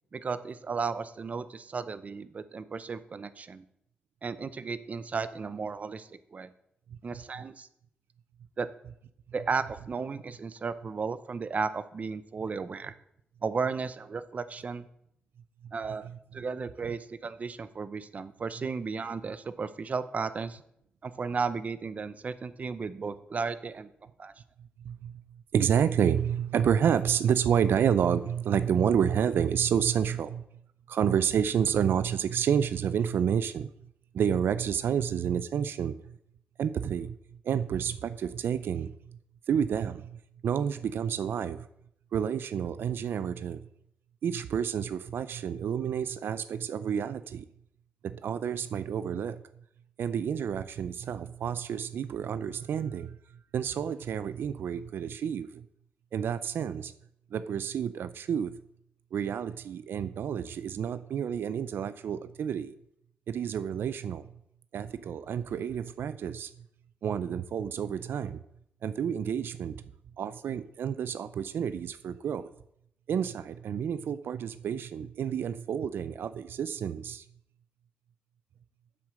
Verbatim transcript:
because it allows us to notice subtly but impressive connection and integrate insight in a more holistic way. In a sense, that the act of knowing is inseparable from the act of being fully aware. Awareness and reflection uh, together creates the condition for wisdom, for seeing beyond the superficial patterns, and for navigating the uncertainty with both clarity and compassion. Exactly. And perhaps that's why dialogue, like the one we're having, is so central. Conversations are not just exchanges of information, they are exercises in attention, empathy, and perspective taking. Through them, knowledge becomes alive, relational, and generative. Each person's reflection illuminates aspects of reality that others might overlook, and the interaction itself fosters deeper understanding than solitary inquiry could achieve. In that sense, the pursuit of truth, reality, and knowledge is not merely an intellectual activity, it is a relational, ethical, and creative practice, one that unfolds over time and through engagement, offering endless opportunities for growth, insight, and meaningful participation in the unfolding of existence.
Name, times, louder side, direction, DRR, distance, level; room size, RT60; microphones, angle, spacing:
voice 1, 0.1-3.6 4.2-6.5 7.0-7.7 8.6-8.7 9.3-12.9 13.4-14.9 15.7-20.6 21.0-23.9 24.2-24.3, right 5 dB, 40° right, 14 dB, 0.6 m, -34 dB
voice 2, 24.8-25.2 25.5-30.4 30.9-33.7 34.1-36.2 36.6-37.2 37.4-39.2 39.5-41.7 42.1-43.7 44.2-47.4 48.0-49.4 50.0-53.2 53.5-55.6 56.1-56.9 57.3-58.6 59.1-62.8 63.3-64.3 64.7-66.5 67.0-68.4 68.8-69.8 70.2-72.5 73.1-77.2, right 8 dB, 85° right, 14 dB, 0.4 m, -29 dB
7.7 x 7.4 x 6.3 m, 0.75 s
wide cardioid pair, 120°, 4 cm